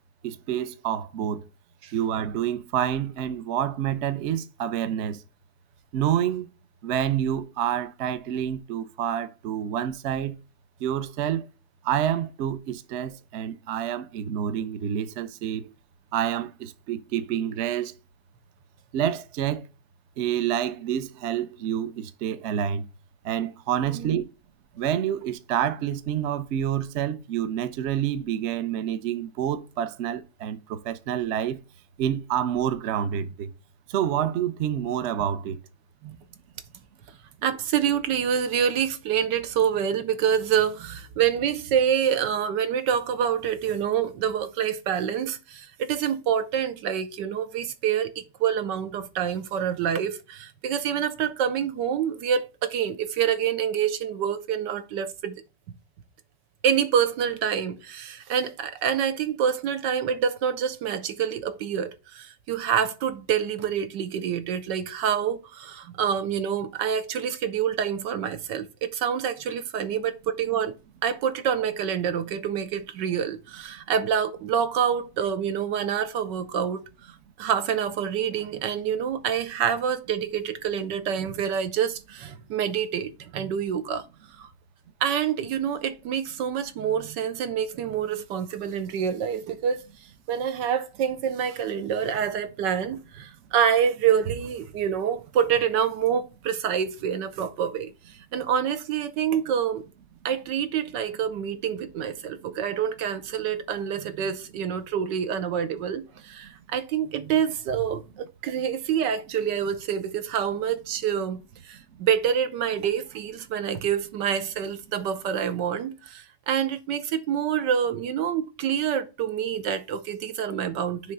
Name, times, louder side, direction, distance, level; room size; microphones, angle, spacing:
voice 1, 0.2-1.5 1.9-5.2 5.9-6.5 6.8-10.4 10.8-11.5 11.8-15.7 16.1-18.0 18.9-19.7 20.2-22.9 23.2-24.2 24.8-31.6 32.0-33.5 33.9-35.6, right 10 dB, 60° right, 0.7 m, -28 dB
voice 2, 37.4-55.4 56.6-70.7 71.0-84.0 84.4-84.5 85.0-89.9 90.3-99.8 100.2-121.1, right 8 dB, 90° right, 1.5 m, -27 dB
9.3 x 3.3 x 5.4 m
omnidirectional pair, 1.9 m